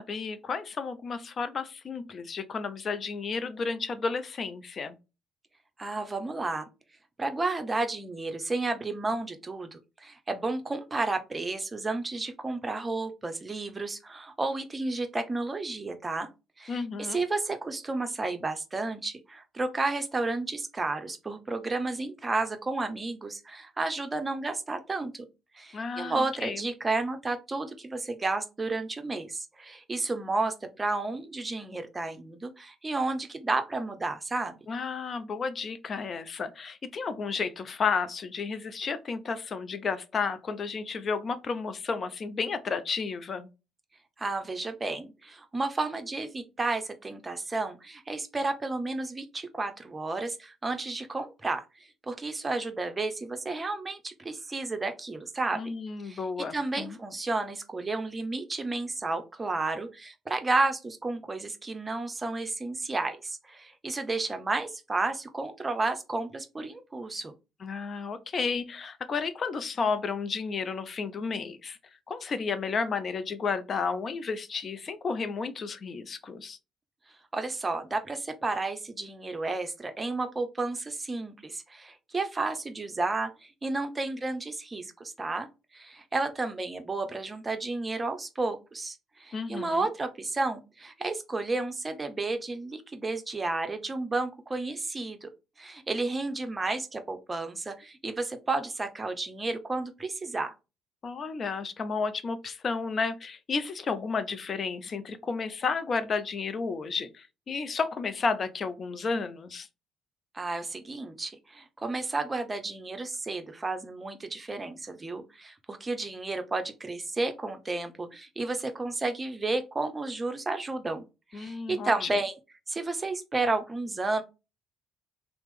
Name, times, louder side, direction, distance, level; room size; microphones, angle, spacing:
voice 1, 0.0-5.0 16.7-17.2 25.7-26.7 34.7-43.5 55.5-57.0 67.6-71.8 72.1-76.6 89.3-89.9 101.0-109.7 121.3-122.1, left 5 dB, 45° left, 0.5 m, -32 dB
voice 2, 5.8-6.7 7.2-16.3 16.6-25.3 25.5-34.5 44.2-51.6 52.0-55.7 56.0-56.2 56.5-67.3 77.3-85.5 85.7-95.3 95.6-100.5 110.3-121.0 121.3-122.3 122.7-124.2, right 3 dB, 25° right, 0.6 m, -32 dB
2.9 x 2.0 x 3.2 m
hypercardioid pair, 50°, 0 cm